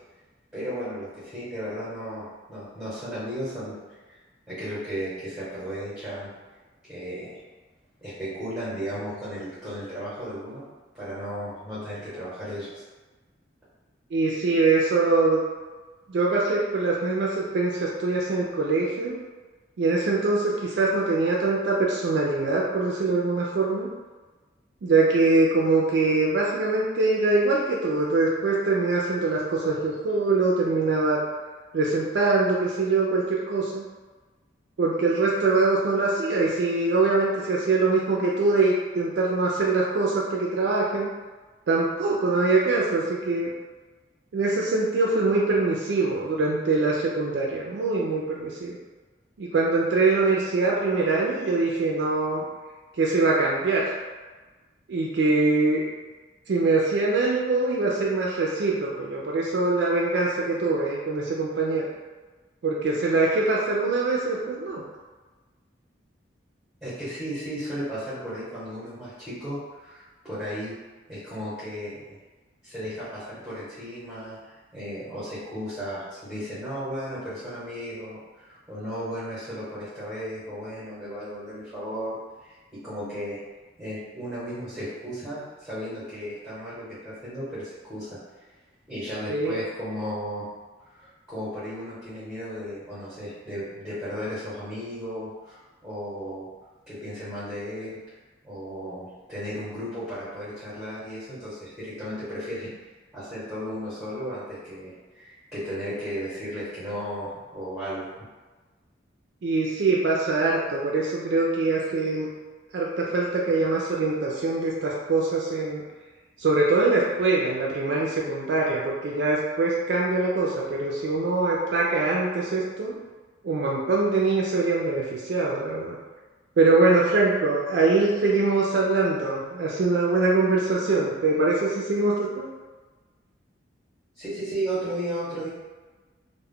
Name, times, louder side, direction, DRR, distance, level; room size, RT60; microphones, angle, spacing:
voice 1, 0.5-4.2 4.5-6.3 6.8-7.4 8.0-10.7 10.9-12.8 66.8-70.7 71.1-72.0 72.6-74.4 74.7-83.4 83.8-88.2 88.9-90.5 90.8-96.5 96.9-98.0 98.4-102.7 103.1-108.3 134.1-135.5, equal, 5° right, -12 dB, 0.9 m, -35 dB
voice 2, 14.1-15.4 16.1-19.2 19.8-23.9 24.8-31.2 31.7-33.8 34.8-41.1 41.7-43.5 44.3-48.8 49.4-52.4 53.0-53.8 54.9-55.8 56.5-61.9 62.6-64.8 89.3-89.6 109.4-112.3 112.7-115.8 116.4-123.0 123.4-126.0 126.6-132.4, right 3 dB, 70° right, -3 dB, 0.3 m, -23 dB
2.2 x 2.1 x 3.5 m, 1.3 s
head